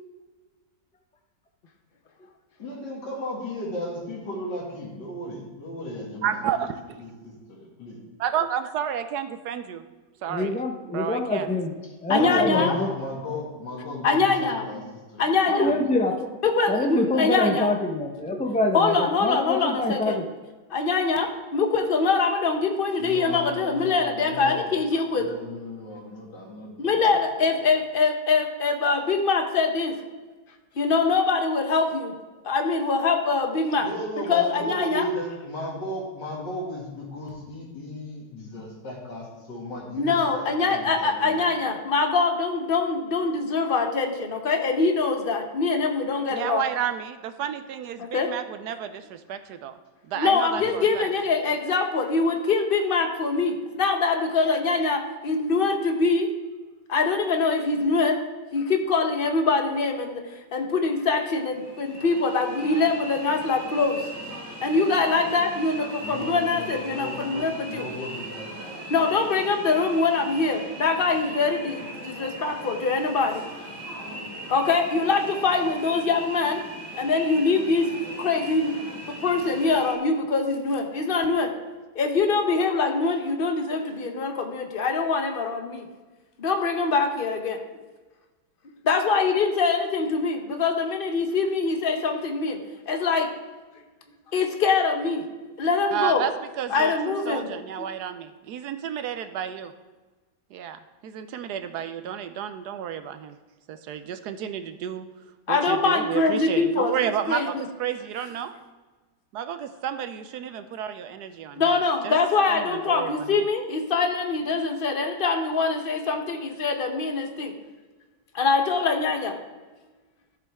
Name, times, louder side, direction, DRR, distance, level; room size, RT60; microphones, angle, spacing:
voice 1, 2.6-6.7 7.0-7.1 7.5-8.0 12.1-15.2 15.6-15.8 23.0-24.7 25.1-27.1 33.8-41.4 50.5-51.2 66.0-69.7 71.3-71.7 73.9-74.5, left 1 dB, 85° left, -3 dB, 2.9 m, -36 dB
voice 2, 6.2-6.7 8.2-9.8 10.2-10.5 10.9-11.6 46.3-49.7 50.1-51.1 68.7-68.8 95.9-96.3 96.6-99.7 100.5-103.4 103.7-105.1 105.5-108.5 109.3-111.8 112.0-112.2 112.5-113.2, right 9 dB, 75° right, 10 dB, 1.1 m, -31 dB
voice 3, 10.3-12.9 15.5-16.4 16.7-20.3, left 2 dB, 10° left, 3 dB, 0.4 m, -25 dB
voice 4, 12.1-12.8 14.0-14.8 15.2-15.7 16.4-17.7 18.7-20.2 20.7-25.3 26.8-29.9 30.8-32.1 32.4-33.9 34.3-35.1 40.0-46.6 48.0-48.3 50.2-56.3 56.9-58.2 58.5-60.2 60.5-64.0 64.6-67.9 68.9-73.4 74.5-76.6 76.9-81.5 81.9-85.8 86.4-87.6 88.8-92.6 92.9-93.3 94.3-95.2 95.6-96.2 96.7-97.4 105.5-107.6 111.5-117.5 118.3-119.4, left 4 dB, 40° left, 5 dB, 0.9 m, -24 dB
sound 1, 61.4-79.9, right 1 dB, 50° right, 2.6 m, -39 dB
13.0 x 7.5 x 3.5 m, 1.3 s
omnidirectional pair, 1.8 m